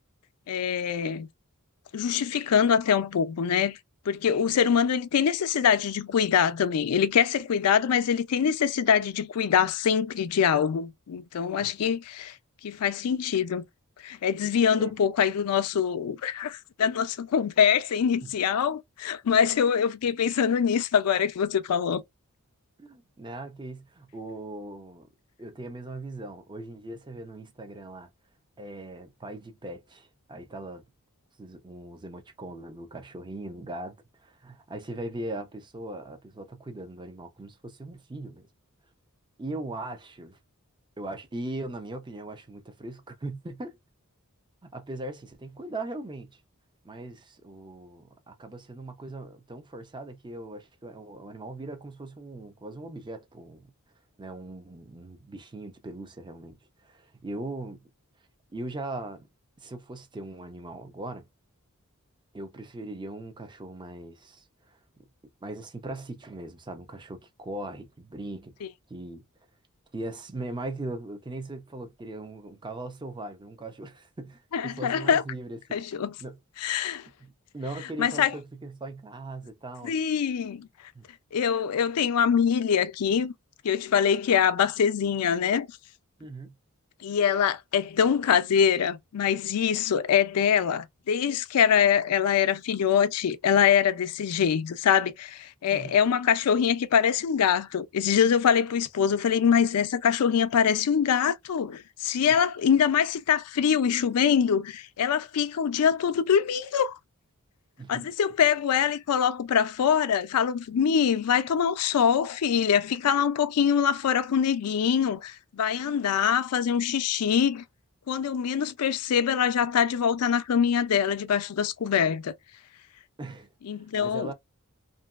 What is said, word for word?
é, justificando até um pouco, né? Porque o ser humano ele tem necessidade de cuidar também. Ele quer ser cuidado, mas ele tem necessidade de cuidar sempre de algo. Então, acho que, que faz sentido. É desviando um pouco aí do nosso da nossa conversa inicial, mas eu, eu fiquei pensando nisso agora que você falou. Né, que isso. O... Eu tenho a mesma visão. Hoje em dia você vê no Instagram lá, é, pai de pet. Aí tá lá uns uns emoticons, né, do cachorrinho, do gato. Aí você vai ver a pessoa, a pessoa tá cuidando do animal como se fosse um filho mesmo. E eu acho, eu acho, e eu, na minha opinião, eu acho muita frescura. Apesar, assim, você tem que cuidar realmente. Mas o... acaba sendo uma coisa tão forçada que eu acho que o, o animal vira como se fosse um, quase um objeto, pô, um, né, um, um bichinho de pelúcia realmente. Eu, eu já, se eu fosse ter um animal agora, eu preferiria um cachorro mais, mais assim pra sítio mesmo, sabe? Um cachorro que corre, que brinca, Sim. que, que é assim, é mais que, que nem você falou que queria um, um cavalo selvagem, um cachorro que fosse mais livre, assim. Cachorro. Não, não aquele Mas cachorro sabe, que fica só em casa e tal. sim, eu, eu tenho a Millie aqui, que eu te falei que é a bacezinha, né? Uhum. E ela é tão caseira, mas isso é dela. Desde que era, ela era filhote, ela era desse jeito, sabe? É, Uhum. é uma cachorrinha que parece um gato. Esses dias eu falei pro esposo, eu falei, mas essa cachorrinha parece um gato. Se ela, ainda mais se tá frio e chovendo, ela fica o dia todo dormindo. Às vezes eu pego ela e coloco pra fora e falo, Mi, vai tomar um sol, filha. Fica lá um pouquinho lá fora com o neguinho, vai andar, fazer um xixi. Quando eu menos percebo, ela já tá de volta na caminha dela, debaixo das cobertas. Mas Então, ela,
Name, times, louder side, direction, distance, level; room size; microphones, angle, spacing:
voice 1, 0.5-1.3 1.9-3.8 4.1-12.3 12.6-13.6 14.0-22.0 74.5-75.2 75.7-76.1 76.6-77.0 78.0-78.3 79.8-80.7 81.3-83.3 83.6-85.7 87.0-107.0 107.9-117.6 118.1-122.3 123.6-124.3, left 7 dB, 90° left, 0.4 m, -24 dB
voice 2, 22.8-25.1 25.4-28.1 28.6-30.8 31.4-38.5 39.4-40.4 41.0-43.8 44.6-46.4 46.8-53.7 54.2-57.9 58.5-59.3 59.6-61.3 62.3-64.8 65.4-68.6 68.9-69.2 69.9-75.8 76.2-76.4 77.2-79.9 80.9-81.1 86.2-86.5 95.7-96.0 107.8-108.1 123.2-123.5 124.0-124.3, right 2 dB, 20° right, 0.6 m, -39 dB
2.9 x 2.6 x 2.3 m
head